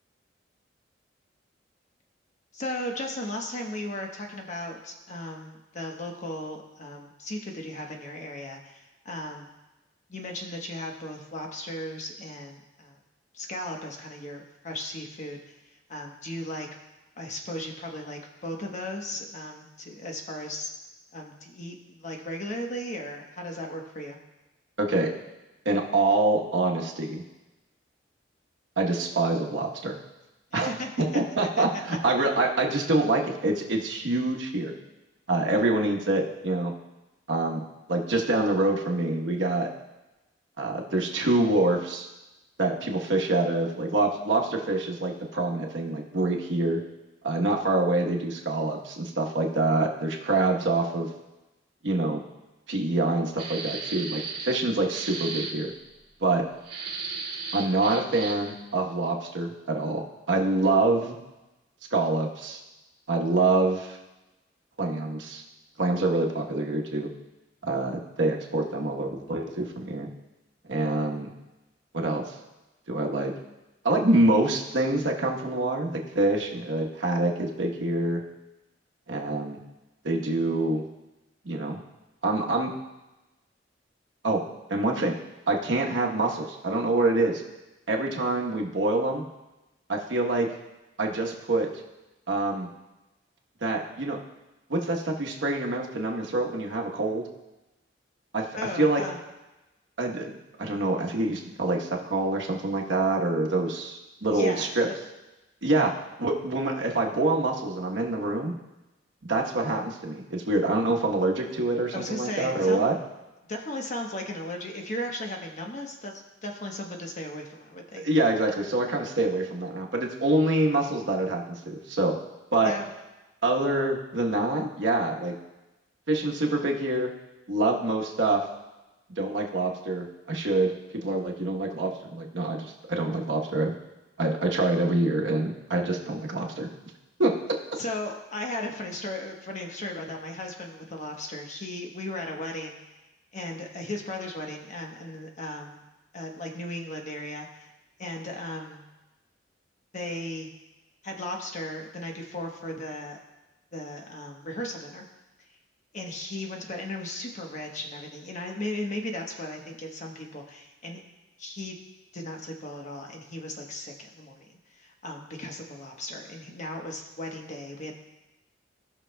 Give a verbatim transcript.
So, Justin, last time we were talking about um, the local um, seafood that you have in your area. Um, you mentioned that you have both lobsters and uh, scallop as kind of your fresh seafood. Um, do you like, I suppose you probably like both of those um, to, as far as um, to eat like regularly, or how does that work for you? Okay, in all honesty, I despise a lobster. I, re- I I just don't like it. It's it's huge here. Uh, everyone eats it, you know. Um, like just down the road from me, we got uh, there's two wharfs that people fish out of. Like lob- lobster fish is like the prominent thing, like right here. Uh, not far away, they do scallops and stuff like that. There's crabs off of, you know, P E I and stuff like that too. Like fishing's like super big here, but I'm not a fan of lobster at all. I love scallops. I love clams. Clams are really popular here too. Uh, they export them all over the place too from here. And what else do I like? I like most things that come from the water, like fish. Uh, haddock is big here, and they do, you know. I'm I'm Oh, and one thing, I can't have mussels. I don't know what it is. Every time we boil them, I feel like I just put um, that, you know, what's that stuff you spray in your mouth to numb your throat when you have a cold? I, f- I feel Oh, like, uh, I, d- I don't know, I think it used to be called like Cepacol or something like that, or those little strips. yes. Yeah, wh- when, if I boil mussels and I'm in the room, that's what happens to me. It's weird. I don't know if I'm allergic to it or I was something gonna like say that it or sound what. definitely sounds like an allergy. If you're actually having numbness, that's definitely something to stay away from, I would think. Yeah, exactly. So I kind of stay away from that now. But it's only muscles that it happens to. So, Yeah. but other than that, yeah, like fishing super big here. Love most stuff. Don't like lobster. I should. People are like, you don't like lobster. I'm like, no, I just I don't like lobster. I, I, I try it every year and I just don't like lobster. So I had a funny story, funny story about that. My husband with the lobster. He, we were at a wedding, and uh, his brother's wedding, and, and um, uh, like New England area, and um, they had lobster the night before for the the um, rehearsal dinner, and he went to bed, and it was super rich and everything. You know, and maybe maybe that's what I think gets some people. And he did not sleep well at all, and he was like sick in the morning um, because of the lobster. And now it was wedding day. We had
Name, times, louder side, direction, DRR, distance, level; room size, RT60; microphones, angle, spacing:
voice 1, 2.5-9.5 10.1-13.0 13.3-15.6 15.9-16.7 17.2-20.7 21.1-24.2 30.5-30.9 31.6-31.7 98.5-99.2 104.3-104.7 111.9-112.8 113.5-118.0 122.6-122.9 137.8-142.8 143.3-145.8 146.1-147.7 148.0-148.8 149.9-150.5 151.0-153.2 153.7-155.1 155.9-161.0 161.4-161.8 162.1-167.9, left 1 dB, 40° left, 2 dB, 1.1 m, -36 dB
voice 2, 24.8-25.1 25.6-27.2 28.8-30.0 30.5-30.7 31.0-34.7 35.3-36.7 37.3-37.6 37.9-39.7 40.6-42.1 42.6-46.8 47.2-51.1 51.8-52.2 52.7-55.7 56.2-56.4 57.5-61.2 61.9-62.6 63.1-64.0 64.8-65.4 65.8-67.1 67.6-70.1 70.7-71.3 71.9-72.3 72.9-73.3 73.8-78.2 79.1-79.6 80.0-80.9 81.4-81.8 82.2-82.7 84.2-84.4 84.7-85.2 85.5-87.4 87.9-89.2 89.9-90.5 91.0-91.7 92.3-92.7 93.6-94.2 94.7-97.2 98.3-98.5 98.8-99.0 100.0-104.9 105.6-105.9 106.2-108.5 109.2-112.9 118.0-122.2 122.5-122.7 123.4-125.3 126.1-127.1 127.5-128.4 129.2-130.7 131.0-133.7 134.2-136.7 137.2-137.6, right 2 dB, 80° right, 0 dB, 1.1 m, -26 dB
sound 1, 53.4-54.6 54.9-55.5 56.6-58.5, right 4 dB, 60° right, 1.8 m, -35 dB
17.0 x 6.1 x 2.2 m, 1.0 s
head